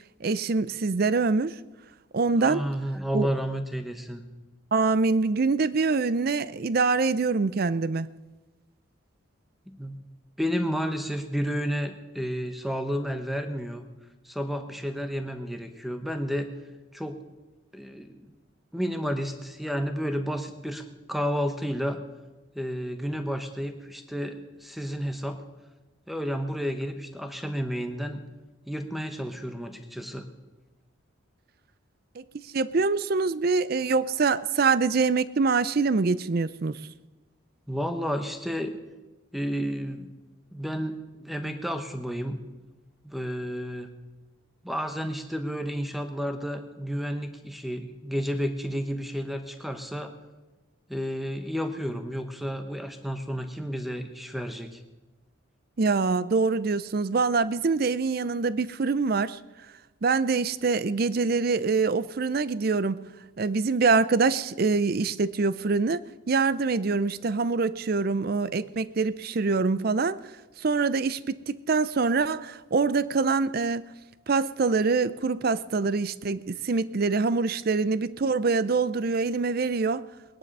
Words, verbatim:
Eşim sizlere ömür. Ondan Ah, Allah o, rahmet eylesin. amin. Bir günde bir öğünle idare ediyorum kendimi. Benim maalesef bir öğüne e, sağlığım el vermiyor. Sabah bir şeyler yemem gerekiyor. Ben de çok e, minimalist, yani böyle basit bir kahvaltıyla e, güne başlayıp işte sizin hesap öğlen buraya gelip işte akşam yemeğinden yırtmaya çalışıyorum açıkçası. Ek iş yapıyor musunuz bir e, yoksa sadece emekli maaşıyla mı geçiniyorsunuz? Valla işte e, ben emekli astsubayım. Eee, Bazen işte böyle inşaatlarda güvenlik işi, gece bekçiliği gibi şeyler çıkarsa eee, yapıyorum. Yoksa bu yaştan sonra kim bize iş verecek? Ya doğru diyorsunuz. Valla bizim de evin yanında bir fırın var. Ben de işte geceleri e, o fırına gidiyorum. E, bizim bir arkadaş e, işletiyor fırını. Yardım ediyorum işte hamur açıyorum, e, ekmekleri pişiriyorum falan. Sonra da iş bittikten sonra orada kalan e, pastaları, kuru pastaları işte simitleri, hamur işlerini bir torbaya dolduruyor, elime veriyor.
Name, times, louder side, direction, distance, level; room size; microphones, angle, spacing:
voice 1, 0.2-1.5 2.1-2.6 3.1-3.3 4.7-8.1 32.2-32.3 32.5-36.8 55.8-59.4 60.0-63.0 63.4-66.0 66.3-70.2 70.6-73.9 74.3-80.1, right 4 dB, 45° right, 0.5 m, -25 dB
voice 2, 2.3-4.2 9.7-10.0 10.4-13.8 14.2-16.5 16.9-17.2 17.7-18.3 18.7-22.0 22.5-25.4 26.1-28.2 28.7-30.3 37.7-38.8 39.3-40.1 40.5-42.4 43.0-43.9 44.6-50.1 50.9-54.8, equal, ahead, 1.0 m, -31 dB
20.5 x 10.5 x 5.4 m
head